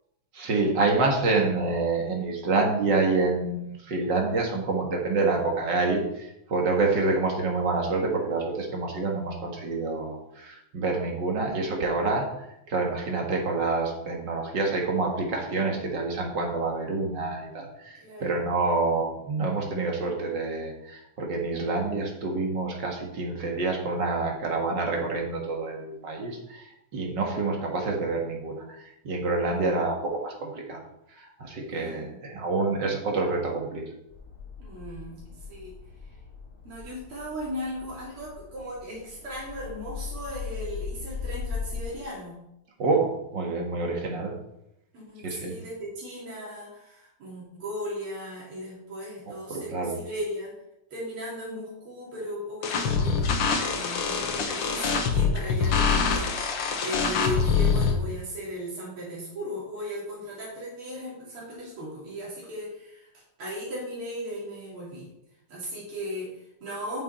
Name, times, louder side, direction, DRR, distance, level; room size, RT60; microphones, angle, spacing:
voice 1, 0.3-30.8 31.2-33.8 42.8-43.1 43.3-44.3 45.2-45.5 49.5-49.9, right 3 dB, 55° right, 1 dB, 2.2 m, -27 dB
voice 2, 17.9-18.3 31.7-32.2 34.6-35.7 36.6-42.4 44.9-50.5 50.9-65.1 65.5-67.0, equal, 80° right, -6 dB, 3.2 m, -37 dB
sound 1, 34.1-41.8, left 5 dB, 15° left, 1.8 m, -39 dB
sound 2, 52.6-57.9, left 5 dB, 60° left, 1.7 m, -25 dB
8.7 x 7.1 x 4.3 m, 0.83 s
omnidirectional pair, 2.4 m